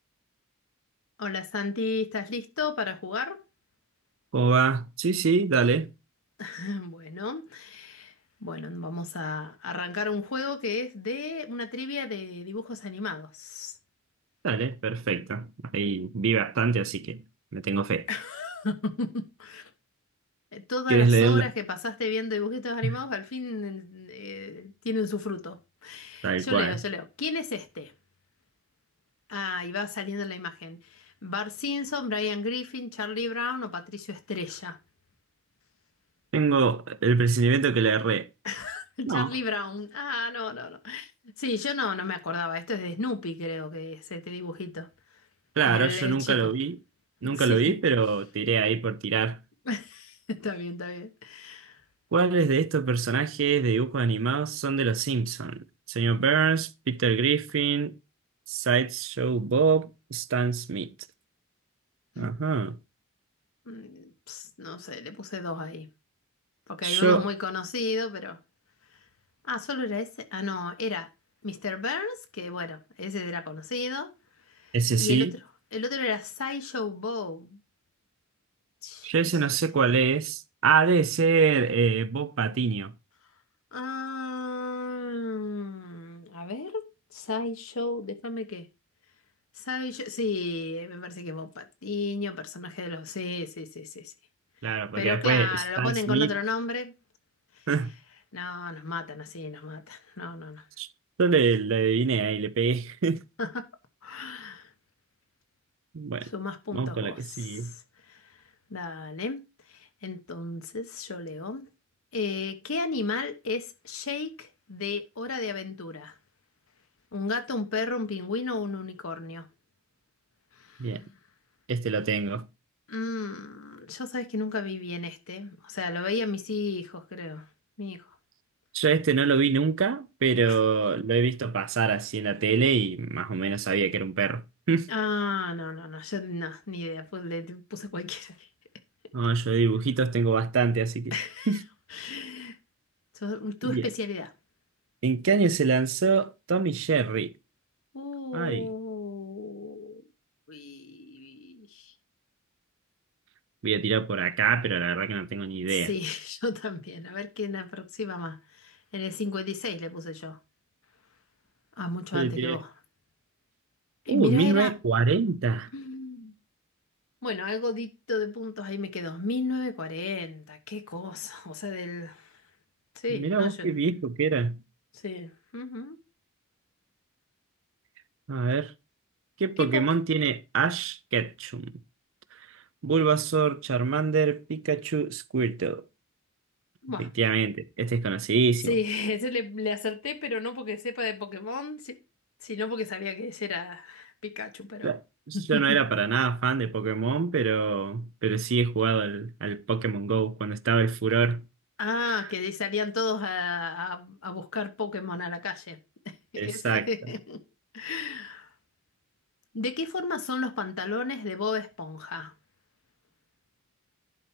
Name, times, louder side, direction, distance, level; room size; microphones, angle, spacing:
voice 1, 1.2-3.4 6.4-8.1 8.4-13.7 18.1-19.7 20.5-27.9 29.3-34.8 38.4-41.1 41.4-44.9 45.6-46.5 47.2-47.7 49.7-51.8 62.2-62.4 63.7-65.9 66.7-68.4 69.5-71.1 71.4-74.1 74.6-74.7 75.0-75.3 75.7-77.6 78.8-79.3 83.7-86.8 87.1-88.7 89.5-94.1 94.9-96.9 98.3-100.6 103.4-103.6 104.0-104.7 106.2-107.8 108.1-108.2 108.7-109.4 109.7-111.6 112.1-116.1 117.1-119.5 120.6-121.1 122.9-127.4 127.8-128.0 130.5-130.6 134.9-138.5 141.1-141.6 141.9-142.6 143.1-144.3 147.9-150.0 150.5-151.9 155.7-160.4 161.8-162.7 164.0-164.7 165.7-166.3 167.2-172.3 172.9-173.7 175.0-176.0 179.6-179.8 186.8-187.1 188.7-191.9 192.4-194.9 195.3-195.8 201.8-205.8 206.3-207.4 207.7-208.5 209.5-212.3, left 3 dB, 90° left, 1.2 m, -33 dB
voice 2, 4.3-5.9 14.4-17.2 17.5-18.1 20.9-21.5 22.8-23.0 26.2-26.8 36.3-38.3 39.1-39.3 45.6-46.8 47.2-49.4 52.1-58.0 58.5-60.9 62.2-62.8 66.8-67.3 74.7-75.3 79.0-82.9 94.6-95.5 95.8-96.3 97.7-97.9 100.8-100.9 101.2-103.2 105.9-106.3 106.7-107.7 120.8-121.0 121.7-122.5 128.7-134.9 139.1-141.2 141.5-141.6 143.6-143.9 145.0-147.3 148.3-148.7 153.6-155.9 162.1-162.6 164.1-165.7 173.1-174.6 178.3-178.7 179.4-181.7 182.8-185.8 187.0-188.7 194.8-195.0 195.3-201.4 206.4-206.9, right 5 dB, 65° right, 0.5 m, -25 dB
11.0 x 4.6 x 4.4 m
head